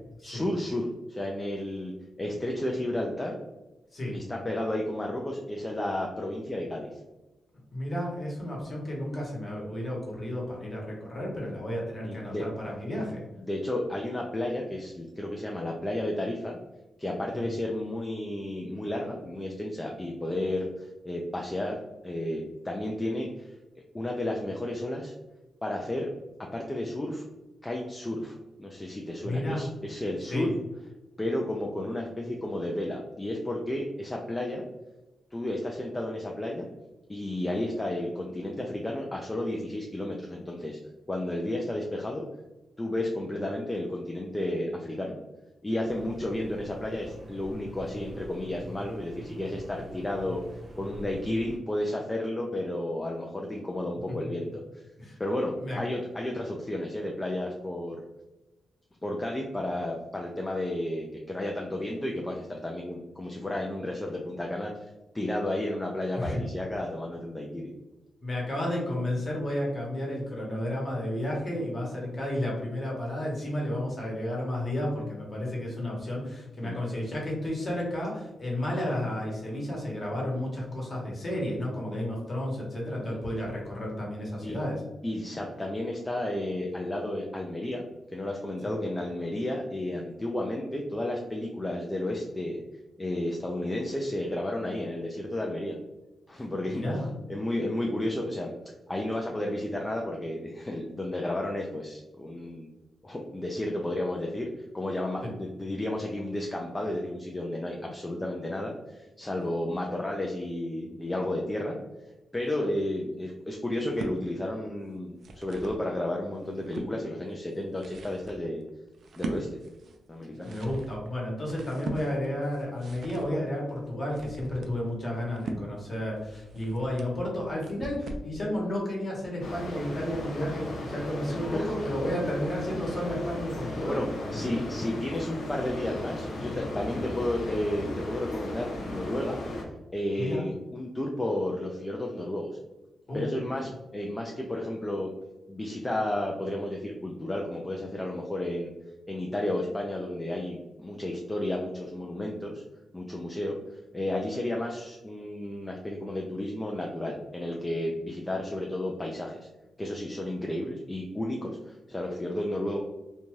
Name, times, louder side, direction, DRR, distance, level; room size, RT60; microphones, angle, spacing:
voice 1, 0.2-1.9 2.2-3.3 4.1-6.9 12.0-12.4 13.4-16.6 17.0-23.5 23.9-25.1 25.6-26.1 26.5-27.2 27.6-30.5 31.2-34.6 35.3-36.7 37.1-40.8 41.1-42.2 42.8-45.1 45.6-50.4 50.8-54.9 55.2-58.0 59.0-67.7 76.6-76.8 84.4-84.6 85.0-87.9 88.1-92.6 93.0-95.8 96.3-96.8 97.3-98.5 98.9-102.7 103.0-104.5 104.7-111.8 112.3-118.6 119.2-119.6 120.1-120.5 131.3-131.7 133.9-139.4 139.9-142.6 143.1-145.1 145.5-148.7 149.1-152.6 152.9-159.5 159.8-162.8, left 1 dB, 15° left, 0 dB, 0.3 m, -32 dB
voice 2, 7.7-13.3 17.3-17.4 29.2-29.6 30.3-30.5 54.1-54.2 55.0-55.2 55.6-55.8 66.1-66.4 68.2-84.8 96.4-97.1 105.2-105.3 120.4-134.6 140.2-140.5 143.1-143.4, left 1 dB, 35° left, -3 dB, 1.0 m, -32 dB
sound 1, 45.9-51.6, right 1 dB, 35° right, 0.6 m, -44 dB
sound 2, 113.7-114.2 115.0-115.8 116.3-116.9 117.5-128.4, right 3 dB, 65° right, 0.3 m, -41 dB
sound 3, 129.4-139.6, left 1 dB, 65° left, 0.7 m, -36 dB
2.6 x 2.2 x 3.0 m, 1.0 s
wide cardioid pair, 115°, 0 cm